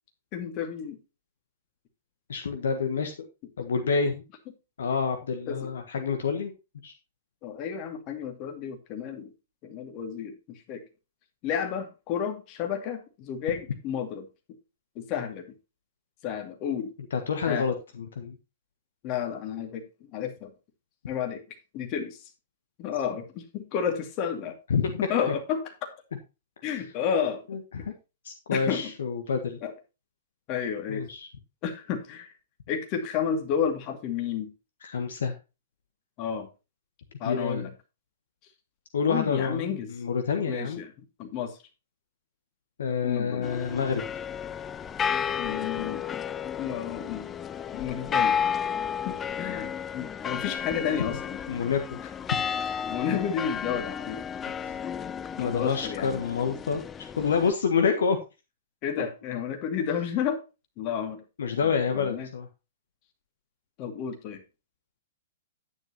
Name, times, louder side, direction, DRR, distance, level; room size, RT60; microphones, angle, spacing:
voice 1, 0.3-1.0 5.5-5.7 7.4-9.3 9.6-10.8 11.4-14.3 15.0-15.5 16.2-16.9 17.5-17.7 19.0-20.5 21.1-21.4 21.7-22.2 22.8-24.6 25.0-25.9 26.6-27.5 28.5-28.9 29.6-29.7 30.5-31.0 31.6-32.3 32.7-34.5 36.2-36.5 37.2-37.7 39.0-39.9 40.5-40.9 41.2-41.6 43.0-43.5 45.4-46.1 46.6-47.3 47.7-48.7 49.0-49.7 49.9-51.4 52.9-54.2 55.3-56.2 58.8-60.4 60.8-61.2 61.6-62.3 63.8-64.4, left 8 dB, 35° left, 5 dB, 2.4 m, -31 dB
voice 2, 2.3-3.1 3.6-4.2 4.8-6.5 6.8-6.9 17.1-18.4 24.7-25.0 27.5-27.9 28.2-29.6 30.9-31.3 34.8-35.3 37.2-37.7 38.9-40.8 42.8-44.0 51.5-52.0 54.6-54.9 55.4-56.8 57.1-58.2 61.4-62.5, left 5 dB, 65° left, 6 dB, 1.4 m, -28 dB
sound 1, 43.4-57.5, left 7 dB, 20° left, 0.4 m, -32 dB
10.5 x 9.6 x 2.9 m, 0.28 s
figure-of-eight pair, 110°, 0 cm